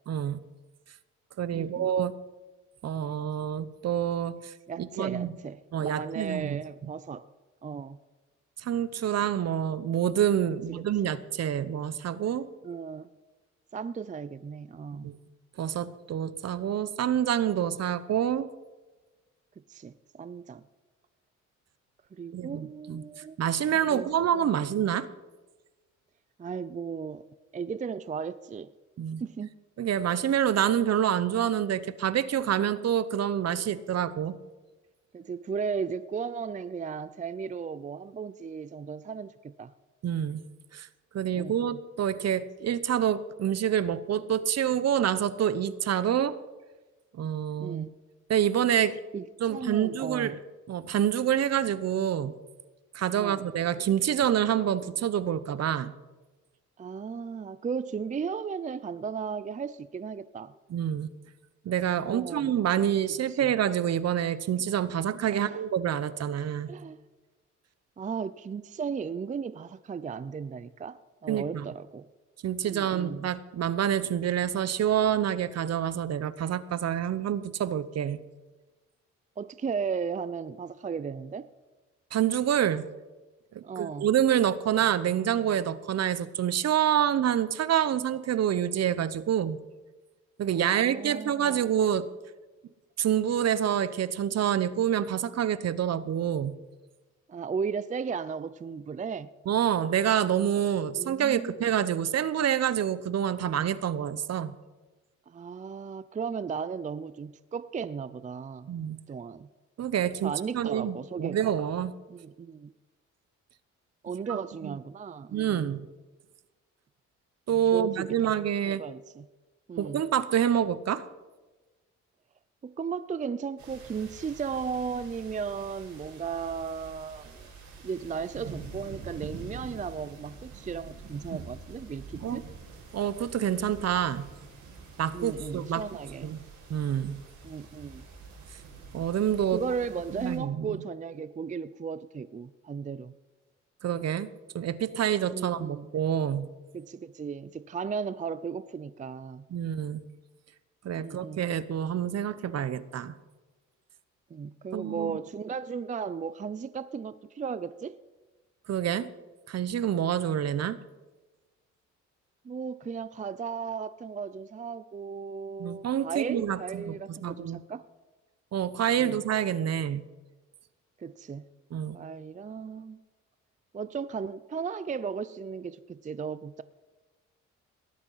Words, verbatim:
어. 그리고, 어, 또, 야채, 이건, 야채. 어, 야채는 마늘, 버섯. 어, 상추랑 뭐, 모듬, 그치, 모듬 그치. 야채 뭐 사고, 어, 쌈도 사야겠네. 어, 버섯도 사고, 쌈장도 사고, 그치. 쌈장. 그리고 또 그리고, 마시멜로 구워 뭐, 먹으면 맛있나? 아이, 뭐, 애기들은 좋아하겠지. 음. 그게 마시멜로 나는 별로 안 좋아하는데 이렇게 바베큐 가면 또 그런 맛이 있더라고. 그치, 불에 이제 구워 먹는 그냥 재미로 뭐 한 봉지 정도 사면 좋겠다. 음. 응, 그리고 또 이렇게 일 차로 음식을 먹고 또 치우고 나서 또 이 차로, 어, 응. 근데 이번에 좀 이 차는, 어, 반죽을, 어, 반죽을 해가지고 가져가서 어. 내가 김치전을 한번 부쳐줘 볼까 봐. 아, 그거 준비해오면은 간단하게 할 수 있긴 하겠다. 음. 내가 엄청 어, 많이 그치. 실패해가지고 이번에 김치전 바삭하게 하는 법을 알았잖아. 아, 김치전이 은근히 바삭하게 안 된다니까? 난 그니까. 어렵더라고. 응, 김치전 응. 딱 만반의 준비를 해서 시원하게 가져가서 내가 바삭바삭 한, 한 부쳐볼게. 어떻게 하면 바삭하게 되는데? 반죽을 그 어. 얼음을 넣거나 냉장고에 넣거나 해서 좀 시원한 차가운 상태로 유지해가지고 이렇게 얇게 아, 펴가지고 중불에서 이렇게 천천히 구우면 바삭하게 되더라고. 아, 오히려 세게 안 하고 중불에? 어, 내가 너무 성격이 급해가지고 음. 센 불에 해가지고 그동안 다 망했던 거였어. 아, 그러면 나는 너무 좀 두껍게 했나 보다. 음. 그동안. 그게 잘 안 익더라고, 김치전이 소개가. 어려워. 음, 음. 온도가 중요하구나. 음. 또 좋은 팁이다. 마지막에 해봐야지. 음. 볶음밥도 해 먹을까? 볶음밥도 괜찮고, 김치전이면 뭔가, 이제 좀 날씨가 덥고 하니까 냉면이나 뭐 막국수 이런 것도 괜찮을 것 같은데? 밀키트? 어? 어, 그것도 괜찮다. 음, 음, 막국수, 막국수. 시원하게. 음. 음, 음. 얼음도 그거를 먼저 해먹고 해야겠네. 저녁에 고기를 구워도 되고, 반대로. 그러게. 좀 음, 에피타이저처럼 음. 먹고. 그치, 그치. 이제 가면은 바로 배고프니까. 음. 그래, 음, 음. 그렇게도 한번 생각해 봐야겠다. 음. 그리고 뭐 또, 중간중간 뭐 간식 같은 것도 필요하겠지? 그러게. 간식은 뭐가 좋을래나? 뭐 그냥 과자 같은 거 좀 음, 사고, 뻥튀기 과일? 같은 과일 것도 같은 거 좀 사고. 살까? 어, 과일도 어, 사야겠네. 그치. 어, 과일이랑, 뭐 좀 간, 편하게 먹을 수 있는 게 좋겠지. 너무 복잡.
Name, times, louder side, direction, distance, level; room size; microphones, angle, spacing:
voice 1, 0.1-0.4 1.4-2.1 2.8-5.3 5.7-6.6 8.6-12.5 15.0-15.1 15.6-18.5 22.3-23.0 23.4-25.1 29.0-29.2 29.8-34.4 40.0-40.4 40.7-40.9 41.1-46.3 47.1-47.9 48.3-49.0 49.4-50.4 50.7-52.3 52.9-55.9 60.7-61.1 61.6-66.7 71.3-71.7 72.4-78.2 82.1-82.8 83.5-89.6 90.4-92.1 93.0-96.5 99.5-104.5 108.7-109.0 109.8-111.9 114.3-114.8 115.3-115.8 117.5-118.8 119.8-121.0 131.3-131.4 132.2-132.4 132.9-134.3 135.0-135.8 136.2-136.4 136.7-137.2 138.9-139.6 140.2-140.8 143.8-144.3 144.5-146.5 149.5-150.0 150.8-153.1 154.7-155.2 158.7-159.1 159.5-160.8 165.6-167.6 168.5-170.0 171.7-172.0, right 9 dB, 55° right, 0.9 m, -27 dB
voice 2, 1.5-1.9 4.7-7.3 7.6-8.0 10.7-11.1 12.6-13.1 13.7-15.2 19.7-20.6 22.1-23.4 23.7-24.1 24.3-24.5 26.4-27.3 27.5-28.7 29.2-29.5 35.1-39.7 41.3-41.8 47.6-47.9 49.1-50.4 53.2-53.4 56.8-60.5 62.0-62.9 63.3-63.5 65.3-65.6 66.7-67.0 68.0-72.1 72.6-73.3 79.4-81.5 83.6-84.1 90.5-91.7 97.3-99.3 101.0-101.6 105.3-108.7 109.1-109.5 110.2-111.5 112.1-112.7 114.0-115.7 117.7-118.3 118.6-119.3 119.7-120.0 122.6-127.5 127.8-132.5 135.1-136.3 137.4-138.1 139.5-143.1 145.3-145.9 146.7-149.5 151.0-151.4 154.3-158.0 162.4-167.9 168.9-169.2 171.0-171.5 171.9-173.0 173.7-176.6, right 6 dB, 25° right, 0.5 m, -36 dB
sound 1, 123.6-140.4, right 4 dB, 70° right, 5.9 m, -46 dB
18.5 x 11.0 x 5.7 m
cardioid pair, 90°, 30 cm